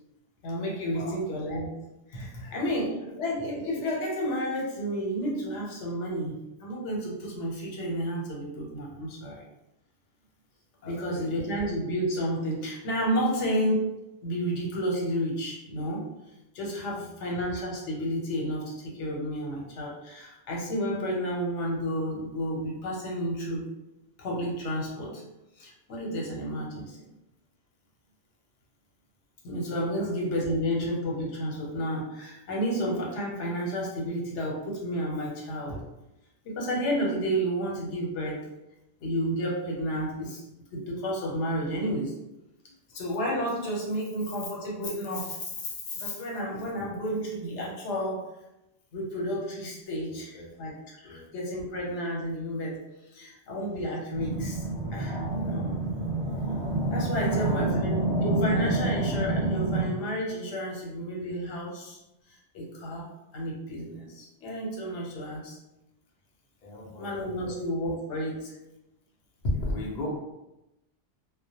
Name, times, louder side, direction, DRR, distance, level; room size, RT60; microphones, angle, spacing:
voice 1, 0.4-1.7 2.1-9.4 10.8-13.9 14.2-16.0 16.5-23.7 24.2-25.2 25.6-27.0 29.4-35.8 36.4-38.5 39.0-40.4 40.7-42.1 42.9-48.3 48.9-52.8 53.1-54.6 54.9-55.8 56.9-62.0 62.5-63.1 63.3-65.6 67.0-68.5, equal, 75° left, -3 dB, 1.0 m, -31 dB
voice 2, 10.8-11.3 11.6-11.7 17.1-17.2 29.9-30.1 35.8-35.9 38.2-38.4 50.1-50.5 51.0-51.3 53.1-53.3 57.2-57.8 66.6-67.1 67.4-67.5 69.4-70.1, left 1 dB, 50° left, -4 dB, 0.6 m, -36 dB
sound 1, 54.1-59.9, right 2 dB, ahead, 0.4 m, -28 dB
2.2 x 2.1 x 2.8 m, 0.93 s
omnidirectional pair, 1.2 m